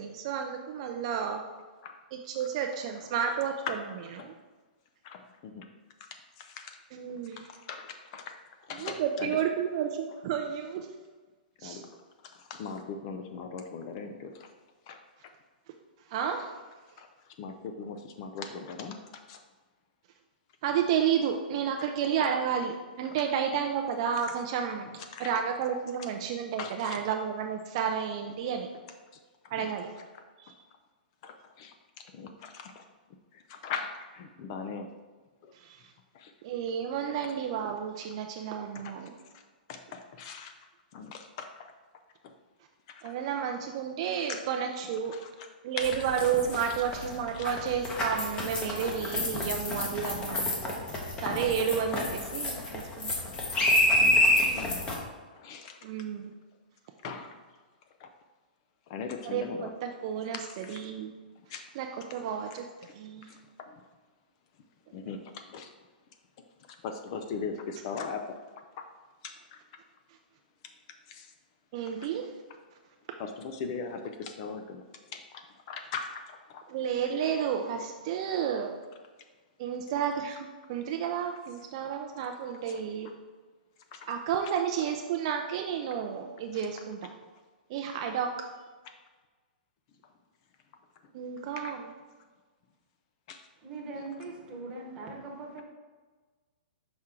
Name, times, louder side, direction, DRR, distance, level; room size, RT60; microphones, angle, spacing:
voice 1, 0.0-1.4 2.3-3.5 4.2-4.3 6.9-7.4 8.8-10.9 11.6-11.8 16.1-16.5 20.6-24.9 25.2-28.7 29.5-29.9 30.4-30.5 35.5-35.8 36.4-39.1 43.0-45.2 45.6-50.4 51.2-53.1 55.8-56.3 59.2-61.1 61.8-62.7 62.9-63.3 71.7-72.3 76.7-78.7 79.6-83.1 84.1-87.1 87.7-88.3 91.1-91.9, right 8 dB, 35° right, 4 dB, 0.4 m, -31 dB
voice 2, 5.0-5.7 6.4-6.8 7.4-8.4 8.6-9.3 11.6-11.9 12.4-14.5 14.9-15.3 17.0-17.1 17.4-19.4 25.1-25.3 26.0-26.1 26.6-27.0 29.6-29.7 30.1-30.2 31.2-32.8 33.3-34.9 35.4-35.5 36.1-36.3 37.2-37.3 38.7-39.0 39.3-39.4 39.7-40.5 40.9-41.7 42.2-42.3 42.9-43.1 44.3-44.4 45.1-45.5 45.8-45.9 46.6-46.8 47.3-47.5 49.6-50.5 54.5-55.0 55.3-55.8 57.0-57.4 58.0-58.1 58.9-59.7 60.3-60.8 61.5-61.6 62.5-62.6 63.3-63.4 63.7-63.8 64.9-65.2 65.5-65.7 66.7-68.2 68.8-68.9 69.2-69.6 71.1-71.3 72.0-72.1 73.2-74.8 75.1-76.6 82.7-82.8 83.9-84.1 84.4-84.5 86.5-86.6 91.6-91.8 93.3-93.4, left 5 dB, 35° left, 6 dB, 0.4 m, -40 dB
Crazy Run, 45.8-55.0, left 1 dB, 15° left, 0.8 m, -28 dB
voice 3, 93.6-95.6, right 3 dB, 20° right, -1 dB, 1.0 m, -41 dB
6.0 x 4.3 x 3.7 m, 1.4 s
hypercardioid pair, 165°, 5 cm